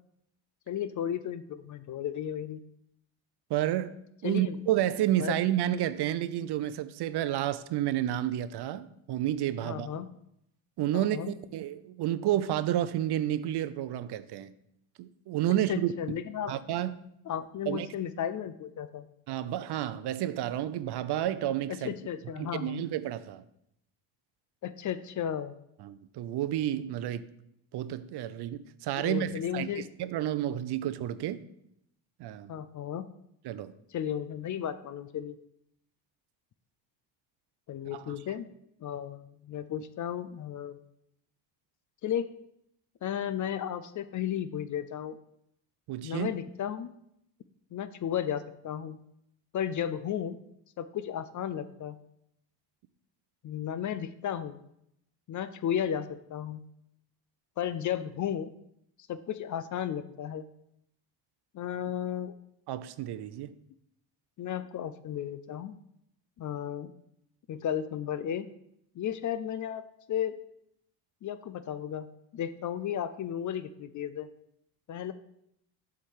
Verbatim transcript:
चलिए थोड़ी तो इम्प्रूवमेंट हो रही है मेरी। पर चलिए। उनको वैसे मैं। मिसाइल मैन कहते हैं, लेकिन जो मैं सबसे पहले लास्ट में मैंने नाम दिया था, होमी जे हाँ भाभा, हाँ हाँ उन्होंने, हाँ। उनको father of Indian nuclear programme कहते हैं। तो उन्होंने अच्छा शुरू अच्छा, किया लेकिन आप भाभा आपने मुझसे एटॉमिक। मिसाइल में पूछा था। हाँ ब- हाँ, वैसे बता रहा हूँ कि भाभा एटॉमिक अच्छा अच्छा अच्छा, साइंटिस्ट हाँ के हाँ। नाम पे पड़ा था। अच्छा अच्छा। हाँ, तो वो भी मतलब एक बहुत अच्छे- रि- सारे तो वैसे चलिए मुझे। साइंटिस्ट थे प्रणब मुखर्जी को छोड़ के। हाँ, हाँ हाँ। चलो चलिए मुझे नई बात मालूम चली। चलिए आप ठीक है। पूछिए। अ, मैं पूछता हूँ। अ, चलिए। अ, मैं आपसे पहली ही पूछ लेता हूँ। न पूछिए। मैं दिखता हूँ, न छुआ जा सकता हूँ, पर जब हूँ सब कुछ आसान लगता। न मैं दिखता हूँ, न छुआ जा सकता हूँ, पर जब हूँ सब कुछ आसान लगता है। अ, ऑप्शन दे दीजिए। मैं आपको ऑप्शन दे देता हूँ। अ, विकल्प नंबर ए। ये शायद मैंने आपसे, ये आपको पता होगा। देखता हूँ कि आपकी मेमोरी कितनी तेज है। पहला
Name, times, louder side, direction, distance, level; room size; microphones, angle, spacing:
voice 1, 0.7-2.6 4.2-4.6 5.2-5.4 9.6-10.1 10.9-11.3 15.7-16.5 17.3-19.1 21.7-22.8 24.6-25.5 29.0-29.8 32.5-33.1 33.9-35.4 37.7-38.5 38.8-40.8 42.0-42.3 43.0-45.2 46.0-46.9 47.7-49.0 49.5-50.4 50.8-52.0 53.4-54.6 55.3-56.6 57.6-58.5 59.1-60.4 61.5-62.3 64.4-65.8 66.4-66.9 67.5-68.5 69.0-70.3 71.2-72.1 72.3-74.3 74.9-75.1, left 9 dB, 40° left, 0.4 m, -34 dB
voice 2, 3.5-4.0 4.2-9.9 10.8-14.5 15.0-15.9 16.5-16.9 17.7-17.9 19.3-21.9 22.4-23.4 25.8-27.3 27.7-31.4 32.2-32.5 33.4-33.7 37.9-38.1 45.9-46.3 62.7-63.5, right 12 dB, 55° right, 0.6 m, -30 dB
7.3 x 3.6 x 6.4 m
cardioid pair, 90°, 48 cm